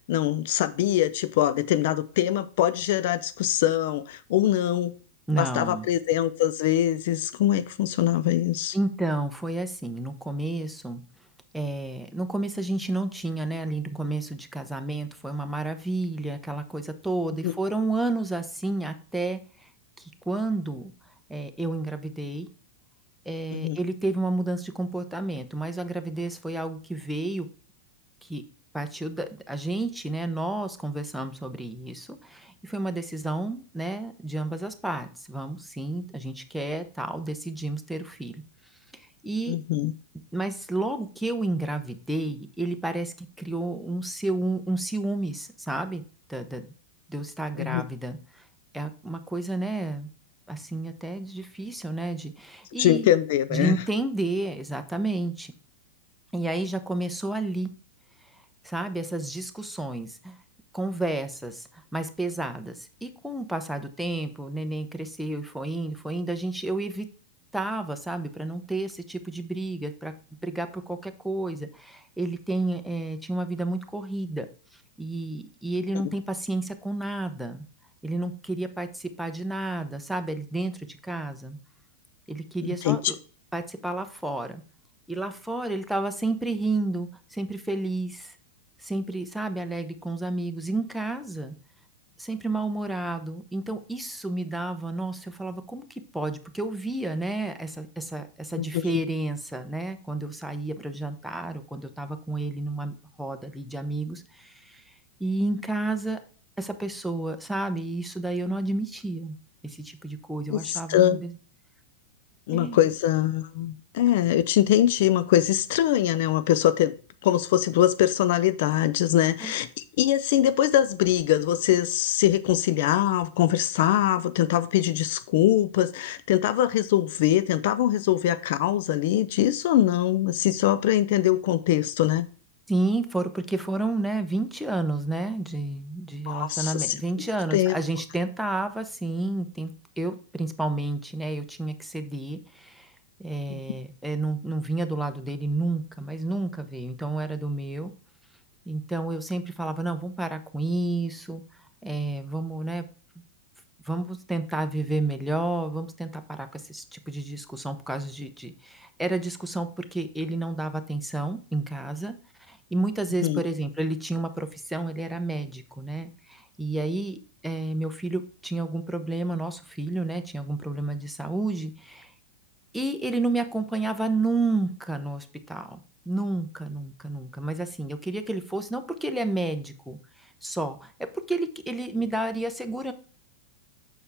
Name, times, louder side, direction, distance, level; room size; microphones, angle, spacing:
voice 1, 0.1-4.9 5.4-8.8 17.4-17.5 23.5-23.8 39.5-39.9 47.6-47.8 52.8-53.7 82.8-83.0 98.6-98.8 110.5-111.2 112.5-116.9 117.2-119.7 120.0-132.3 136.3-136.9 137.5-137.8 143.5-143.6 163.2-163.4, left 13 dB, 65° left, 0.4 m, -23 dB
voice 2, 5.3-5.9 8.7-11.0 11.5-19.7 20.0-20.9 21.3-22.5 23.3-27.5 28.2-28.4 28.7-38.4 38.9-39.6 40.3-46.0 46.3-46.7 47.1-48.4 48.7-50.1 50.5-53.1 53.5-55.5 56.3-57.7 58.6-60.4 60.7-67.1 67.5-70.1 70.4-74.5 75.0-77.7 78.0-81.6 82.3-83.1 83.5-84.6 85.1-88.3 88.8-91.6 92.2-95.9 96.1-104.8 105.2-106.2 106.6-109.4 109.6-111.3 112.5-112.9 119.4-119.5 132.7-139.7 140.0-142.9 143.2-147.9 148.7-151.4 151.8-152.9 153.8-162.2 162.5-172.1 172.7-175.8 176.1-182.9, right 2 dB, ahead, 0.8 m, -31 dB
6.9 x 4.4 x 3.4 m
hypercardioid pair, 115°, 0 cm